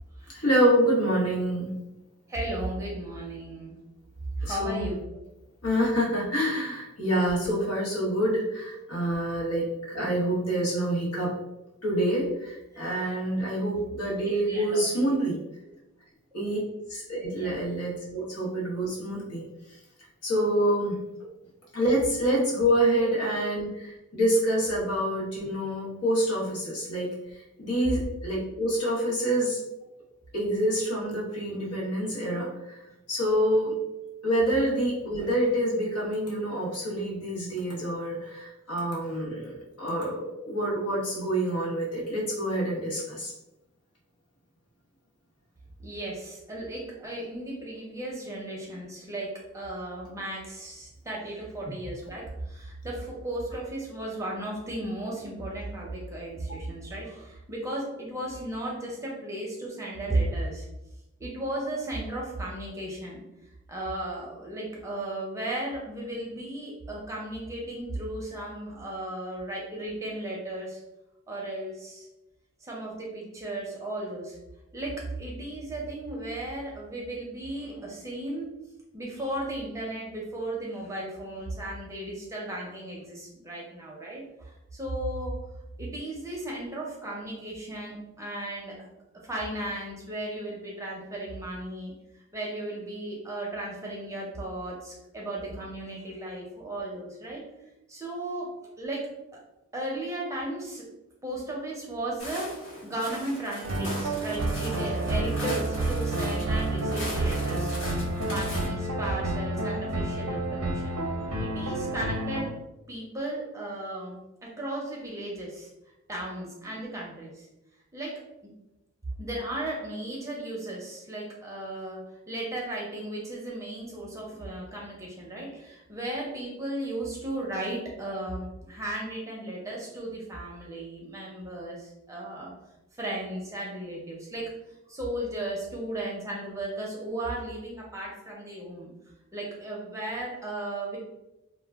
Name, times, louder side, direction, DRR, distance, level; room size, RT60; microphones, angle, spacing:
voice 1, 0.3-1.7 4.4-4.9 5.6-11.3 11.8-15.4 16.3-16.6 16.9-19.4 20.2-21.0 21.7-23.7 24.1-27.1 27.6-29.6 30.3-32.8 33.1-33.7 34.2-43.3, right 1 dB, 90° left, -4 dB, 0.9 m, -27 dB
voice 2, 2.3-3.8 4.4-5.0 12.7-13.2 14.2-15.1 17.3-17.6 18.2-18.3 23.0-23.4 23.7-23.8 45.8-49.3 49.5-60.6 61.2-63.2 63.7-70.8 71.3-72.1 72.6-74.4 74.7-78.5 78.9-85.4 85.8-88.9 89.2-97.4 97.9-98.5 98.8-99.0 99.7-100.8 101.2-102.5 102.8-110.8 111.4-112.5 112.9-115.7 116.1-117.5 117.9-118.1 119.2-122.0 122.3-132.5 133.0-134.4 134.9-138.9 139.3-141.0, right 1 dB, 15° right, -3 dB, 0.5 m, -35 dB
Walk footsteps, 102.2-108.7, left 1 dB, 65° left, 0.9 m, -39 dB
sound 1, 103.6-112.4, right 2 dB, 80° right, 0.6 m, -29 dB
2.2 x 2.1 x 3.4 m, 0.95 s
head